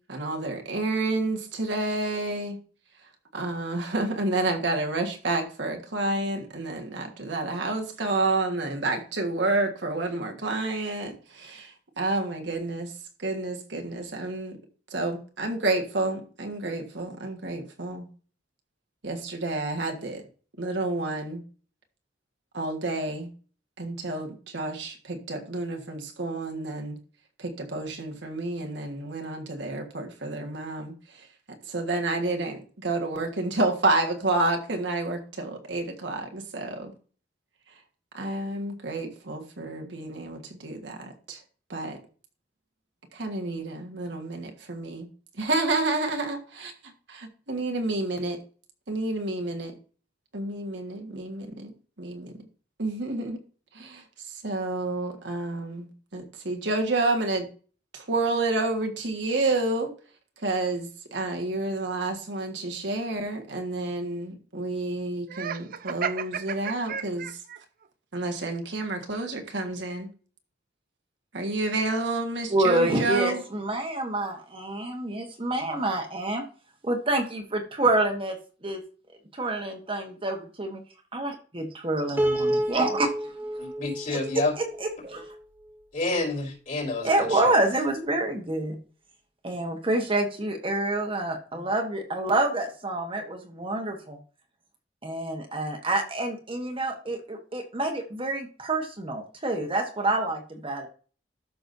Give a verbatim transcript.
on all their errands today. Uh, and then I've got to rush back for a client, and then after that, a house call, and then back to work for one more client. Oh my goodness, goodness, goodness. I'm so I'm grateful. I'm grateful. I'm grateful. Yesterday, I had the little one all day until Josh picked up Luna from school and then picked up Ocean for me and then went on to the airport for their mom. And so then I didn't go to work until five o'clock and I worked till eight o'clock. So I'm grateful for being able to do that. But I kind of need a little minute for me. I need a me minute. I need a me minute. A me minute, me minute, me minute. So, um, let's see, Jojo, I'm gonna twirl it over to you because uh, you're the last one to share, and then we can close it out because unless any camera closer comes in. Are you available, Miss Well, Jojo? yes, ma'am, I am. Yes, ma'am, I am. Well, thank you for twirling this, this twirling things over to me. I like good twirling ones. Me too. Yep. and and it was it was. It was very good. And we appreciate you, Ariel. Uh, I love it. I love that song. It was wonderful. And uh, I and, and you know it it made it very personal too. That's what I liked about it.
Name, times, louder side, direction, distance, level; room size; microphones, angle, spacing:
voice 1, 0.1-2.6 3.3-12.9 13.2-14.6 14.9-18.0 19.0-20.2 20.6-21.4 22.5-23.3 23.8-27.0 27.4-31.3 31.7-36.9 38.1-41.4 41.7-42.0 43.1-45.1 45.4-46.7 47.1-48.4 48.9-49.7 50.3-52.5 52.8-53.4 53.7-57.5 57.9-59.9 60.4-67.4 68.1-70.1 71.3-73.4, right 2 dB, 80° right, 1.6 m, -29 dB
Laughter, 65.3-67.6, right 7 dB, 50° right, 0.4 m, -33 dB
voice 2, 72.5-76.4 76.8-78.8 79.3-80.8 81.1-83.3 84.1-84.2 84.6-85.3 87.0-88.8 89.4-94.2 95.0-100.9, right 2 dB, 30° right, 1.2 m, -27 dB
Piano, 82.2-85.4, right 1 dB, 10° right, 0.8 m, -30 dB
voice 3, 83.6-84.5 85.9-87.6, left 2 dB, 50° left, 4.1 m, -29 dB
12.5 x 6.0 x 2.7 m
head